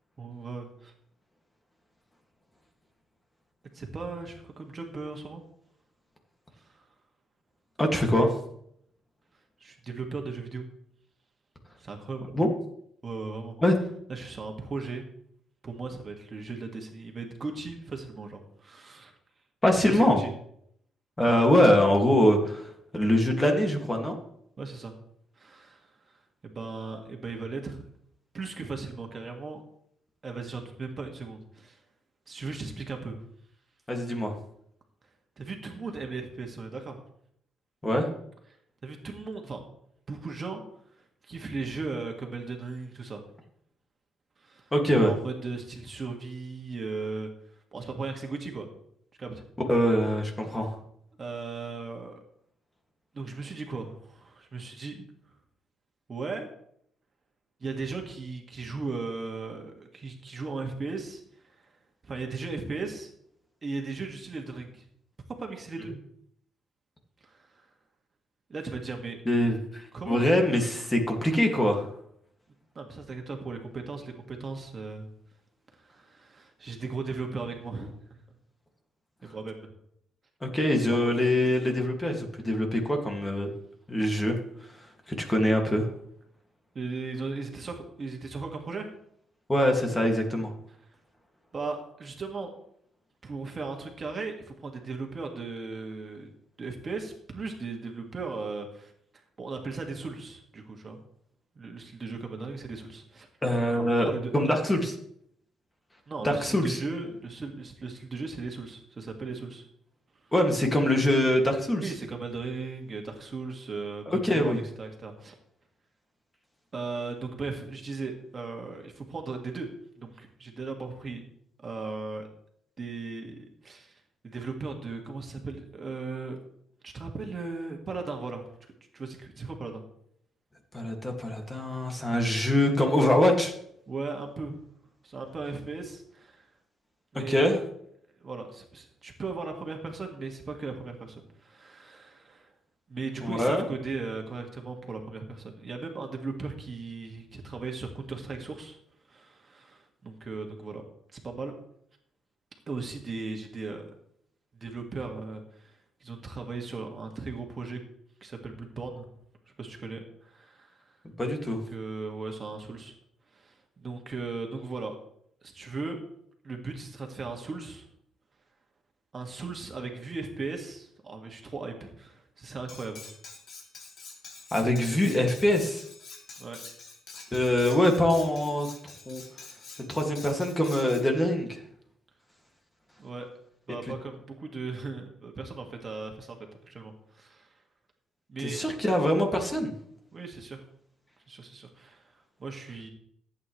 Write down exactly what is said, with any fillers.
Pour, euh, tu sais pas, je fais quoi comme job euh, en ce moment? Ah, tu fais quoi? Je suis développeur de jeux vidéo. C'est incroyable. Bon? Ouais, ouais, vraiment. Ouais. Là, je suis sur un projet. Pour moi, ça va être le jeu de la décennie. Il va être GOTY facilement, genre. Tu vois, c'est GOTY. Facilement. Euh, ouais, en gros, euh, le jeu de l'année, je crois, non? Ouais, c'est ça. Et ben, et ben, il va l'être plus que facilement, carrément. Eh, vas-y, j'en doute même pas une seconde. Si tu veux, je t'explique un peu. Vas-y, dis-moi. T'as vu, tout le monde aime les F P S, on est d'accord? Ouais? T'as vu, tout le monde, enfin, beaucoup de gens kiffent les jeux euh, comme Elden Ring, tout ça. Ok, ouais. En mode euh, style survie. euh, Bon, c'est pas pour rien que c'est GOTY, quoi. Tu captes? Ouais, ouais, ouais, je comprends. Euh, Donc, je me suis dit quoi? Je me suis dit, ouais, il y a des gens qui, qui jouent, euh, qui, qui jouent en F P S. Enfin, il y a des jeux F P S et il y a des jeux du style Elden Ring. Pourquoi pas mixer les deux? Là, tu vas te dire, mais C'est comment? vrai, mais c'est compliqué, quoi. Non, mais ça, t'inquiète pas pour les compétences. Les compétences, euh, j'ai des gros développeurs avec moi. Et moi-même. Ok, ils ont- les, les développeurs, ils ont pu développer quoi comme euh, jeu que tu connais un peu? Et Ils, ont- ils étaient sur, ils étaient sur quoi comme projet? Ouais, c'est ça, exactement. Bah, justement, pour faire un truc carré, il faut prendre des développeurs de, de F P S plus des développeurs. euh, Bon, on appelle ça des Souls, du coup, tu vois. Le, le style de jeu comme Elden Ring, c'est des Souls. Pour les Euh, deux. Comme Dark Souls. Non, le Dark style de Souls. jeu, le, seul- le style de jeu, c'est les Souls. Ça s'appelle les Souls. Ouais, mais c'est comme le jeu Dark Souls. Oui, c'est comme Elden Ring, Dark Souls, euh, Ok, Bloodborne, oui. et cetera, et cetera. Euh, donc bref, je disais, euh, il faut prendre des deux. Donc j'ai d'abord pris euh, des, des développeurs de... Comment ça s'appelle? Euh, Tu te rappelles euh, Paladin, voilà. Tu, tu- tu vois, c'est que- c'est quoi Paladin? Paladin, Paladin, c'est un jeu comme Overwatch. Ouais, un peu. C'est un peu un F P S, Ok. mais voilà. c'est- c'est- Tu peux avoir la première personne, mais c'est pas que la première personne. Mais du coup, ils savent Ouais. coder euh, correctement pour la première personne. Il y a même un développeur qui, qui a travaillé sur Counter-Strike Source. Donc, euh, donc voilà, c'est pas mal. Et aussi, des, j'ai des euh, développeurs euh, qui ont travaillé sur un très gros projet qui s'appelle Bloodborne. Je sais pas si tu connais. Pas du tout. Donc, euh, ouais, c'est un Souls. Donc, euh, donc voilà. Si tu veux, le but, ce sera de faire un Souls. Un Souls avec vue F P S. Oh, mais je suis trop hype. Ça, c'est incroyable. Avec vue F P S. Ouais. Euh, ouais, pas en tro- troisième personne comme euh, Elden Ring. Ouais. Et Bah, pas puis, comme beaucoup de personnes en fait à faire ça en fait, actuellement. t'es Mais sûr qu'il y a vraiment personne? oui, c'est sûr. C'est sûr, c'est sûr. Moi, je suis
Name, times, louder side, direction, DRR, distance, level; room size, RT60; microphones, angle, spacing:
voice 1, 0.2-0.9 3.7-5.4 6.5-6.9 9.6-10.7 11.8-12.3 13.0-13.6 14.1-15.1 15.6-19.1 19.8-20.3 24.6-24.9 25.4-27.8 28.3-29.6 30.2-31.8 32.3-33.2 35.4-37.0 38.8-39.6 40.1-40.6 40.9-43.2 44.4-44.7 45.0-47.3 47.7-48.7 49.2-49.5 51.2-52.2 53.1-55.1 56.1-56.5 57.6-61.8 62.0-63.1 63.6-64.8 65.4-65.9 67.2-67.7 68.5-69.2 69.9-70.3 72.8-75.1 75.8-78.0 79.2-79.7 80.9-81.1 86.7-88.9 91.5-92.5 93.2-96.3 96.6-98.9 99.4-101.0 101.6-103.3 103.6-104.4 106.1-109.7 110.2-110.3 111.8-114.1 114.3-115.3 116.7-119.7 120.0-121.2 121.6-122.3 122.8-126.4 126.8-128.5 128.9-129.8 133.9-134.6 135.0-136.5 137.1-137.5 138.2-142.5 142.9-148.8 149.1-150.8 151.1-151.5 152.7-153.9 154.5-157.8 158.2-159.1 159.6-161.0 161.5-162.9 163.3-165.0 165.4-166.0 166.4-167.9 169.1-173.0 176.4-176.6 183.0-183.3 183.7-186.4 186.6-187.6 188.3-188.6 190.1-190.6 191.3-192.9, right 4 dB, 40° right, 2 dB, 2.0 m, -37 dB
voice 2, 7.8-8.4 12.3-12.5 13.6-13.7 19.6-20.2 21.2-24.1 33.9-34.4 37.8-38.1 44.7-45.1 49.7-50.8 69.3-71.9 80.4-83.5 83.9-84.4 85.1-85.9 89.5-90.5 103.4-105.0 106.2-106.8 110.3-111.9 114.1-114.6 130.7-133.5 137.1-137.6 143.2-143.7 161.2-161.6 174.5-175.8 177.3-178.7 179.1-179.2 179.9-181.6 188.4-189.7, left 1 dB, 15° left, 2 dB, 2.2 m, -24 dB
Cutlery silverware, 172.7-181.1, left 4 dB, 60° left, 2.7 m, -47 dB
15.0 x 8.7 x 3.2 m, 0.70 s
cardioid pair, 90°, 0 cm